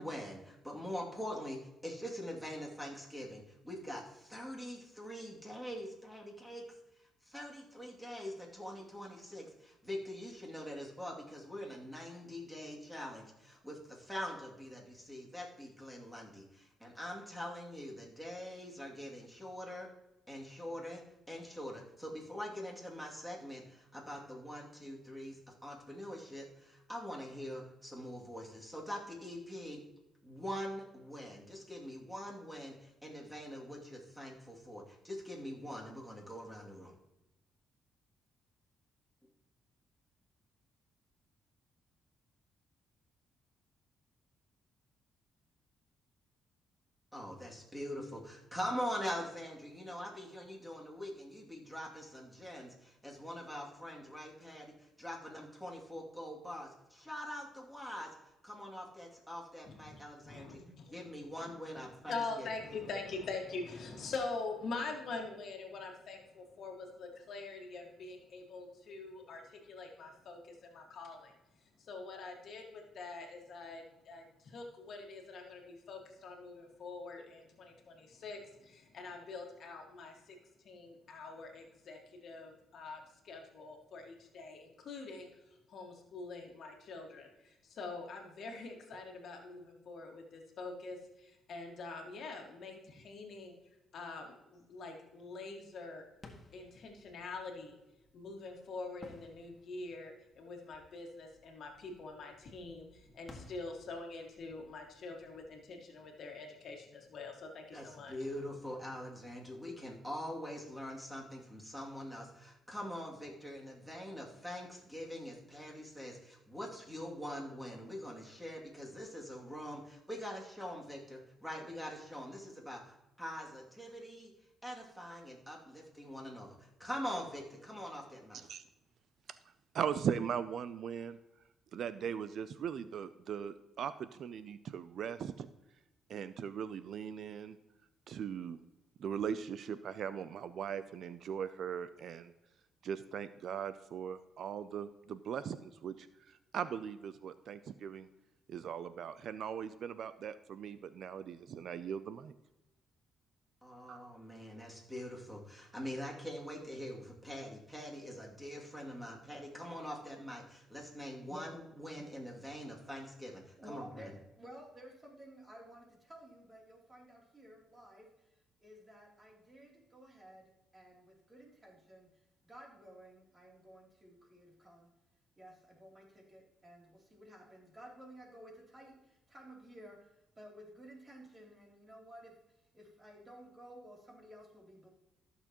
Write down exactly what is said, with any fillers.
when, but more importantly, it's just in the vein of Thanksgiving. We've got thirty-three days, patty cakes. thirty-three days to twenty twenty-six. Victor, you should know that as well because we're in a ninety-day challenge with the founder of B W C, that be Glenn Lundy. And I'm telling you, the days are getting shorter and shorter and shorter. So before I get into my segment about the one, two, threes of entrepreneurship, I want to hear some more voices. So Doctor E P, one win. Just give me one win in the vein of what you're thankful for. Just give me one and we're going to go around the room. Oh, that's beautiful. Come on, Alexandria. You know, I be hearing you during the week, and you be dropping some gems as one of our friends, right, Patty? Dropping them twenty-four gold bars. Shout out to Wise. Come on off that off that mic, Alexandria. Give me one win. I'm thankful. Oh, thank you, thank you, thank you. So my one win and what I'm thankful for was the clarity of being able to articulate my focus and my calling. So what I did with that is I, I took what it is that I'm going to be focused on moving forward in twenty twenty-six, and I built out my sixteen hour executive uh, schedule for each day, including homeschooling my children. So I'm very excited about moving forward with this focus and um, yeah, maintaining um, like laser intentionality moving forward in the new year and with my business and my people and my team, and still sowing into my children with intention and with their education as well. So thank you That's so much. That's beautiful, Alexandra. We can always learn something from someone else. Come on, Victor. In the vein of Thanksgiving, as Patty says, what's your one win? We're going to share because this is a room. We got to show them, Victor, right? We got to show them. This is about positivity, edifying and uplifting one another. Come on, Victor. Come on off that mic. I would say my one win for that day was just really the, the opportunity to rest and to really lean in to the relationship I have with my wife and enjoy her and just thank God for all the, the blessings, which I believe is what Thanksgiving is all about. Hadn't always been about that for me, but now it is, and I yield the mic. Oh, man, that's beautiful. I mean, I can't wait to hear from Patty. Patty is a dear friend of mine. Patty, come on off that mic. Let's name one win in the vein of Thanksgiving. Come well, on, Patty. Well, there's something I wanted to tell you, but you'll find out here live, is that I did go ahead and with good intention, God willing, I am going to Creative Con. Yes, I bought my ticket, and we'll see what happens. God willing, I go. It's a tight time of year, but with good intention, and you know what? If If I don't go, well, somebody else will be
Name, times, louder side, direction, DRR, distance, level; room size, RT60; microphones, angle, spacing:
voice 1, 0.0-6.6 7.0-19.9 20.3-29.8 30.2-36.9 47.1-60.6 60.9-62.5 107.7-124.3 124.6-128.5 153.6-164.1, equal, ahead, -2 dB, 2.5 m, -44 dB
voice 2, 59.6-61.0 62.1-71.3 71.8-80.4 80.6-85.3 85.7-93.6 93.9-96.0 96.5-97.8 98.1-108.2, left 3 dB, 60° left, 1 dB, 1.8 m, -45 dB
sound 1, 96.2-106.7, left 2 dB, 30° left, 1.6 m, -59 dB
voice 3, 129.7-131.2 131.7-135.5 136.1-137.6 138.1-138.6 139.0-142.3 142.8-148.1 148.5-152.3 153.9-154.0, right 8 dB, 65° right, 13 dB, 0.4 m, -39 dB
voice 4, 163.6-168.3 168.6-172.1 172.4-174.9 175.4-180.1 180.4-184.9, equal, 25° right, -2 dB, 3.0 m, -54 dB
14.0 x 6.7 x 3.0 m, 0.96 s
cardioid pair, 90°, 0 cm